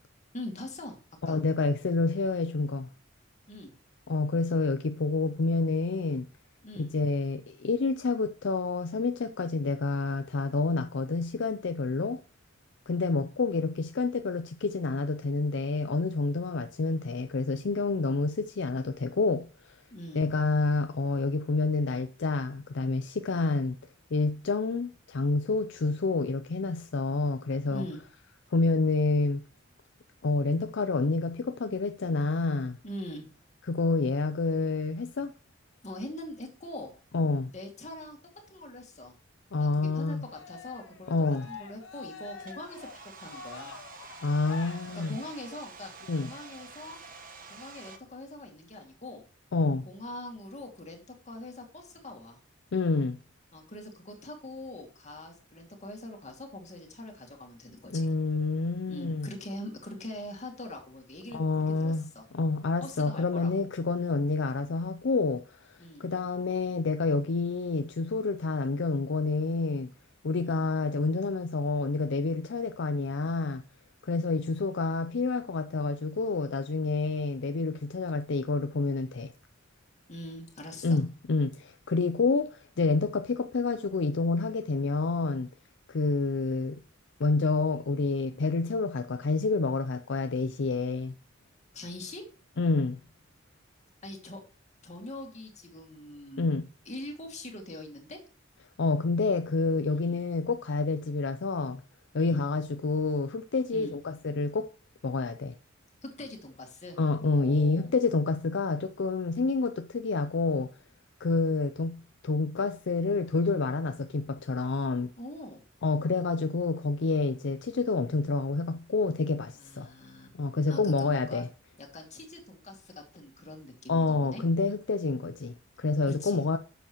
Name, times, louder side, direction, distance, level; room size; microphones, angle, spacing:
voice 1, 0.3-1.0 1.3-1.4 3.5-3.7 6.6-6.9 19.9-20.2 27.7-28.0 32.8-33.3 35.8-36.9 37.5-38.2 38.5-39.1 39.6-41.1 41.5-43.7 44.9-45.9 46.2-47.0 47.5-49.2 49.9-52.4 53.5-58.0 58.9-61.4 61.7-62.2 62.8-63.7 65.8-66.1 70.4-70.6 80.1-81.0 91.7-92.2 94.0-94.4 94.8-96.6 96.9-98.2 99.9-100.2 102.2-102.4 103.7-103.9 106.0-107.0 107.3-107.9 115.2-115.6 119.6-120.3 120.7-121.4 121.8-124.4 126.1-126.4, left 1 dB, 35° left, 2.3 m, -43 dB
voice 2, 1.2-2.9 4.1-6.3 6.8-12.2 12.9-19.5 20.1-23.8 24.1-27.9 28.5-29.4 30.2-32.8 33.6-35.3 37.1-37.5 39.5-40.3 41.1-41.5 44.2-45.2 46.1-46.3 49.5-49.9 52.7-53.2 57.9-59.4 61.3-65.6 66.0-69.9 70.2-73.6 74.0-79.3 80.8-85.5 85.9-86.8 87.2-91.1 92.6-93.0 96.4-96.7 98.8-101.8 102.1-104.7 105.0-105.5 107.0-110.7 111.2-115.1 115.8-119.9 120.3-121.5 123.9-126.6, left 3 dB, 65° left, 0.5 m, -28 dB
Cheering, 40.2-45.7, left 5 dB, 85° left, 1.2 m, -46 dB
Domestic sounds home sounds, 42.4-48.0, right 5 dB, 45° right, 1.2 m, -49 dB
9.8 x 7.1 x 3.0 m
head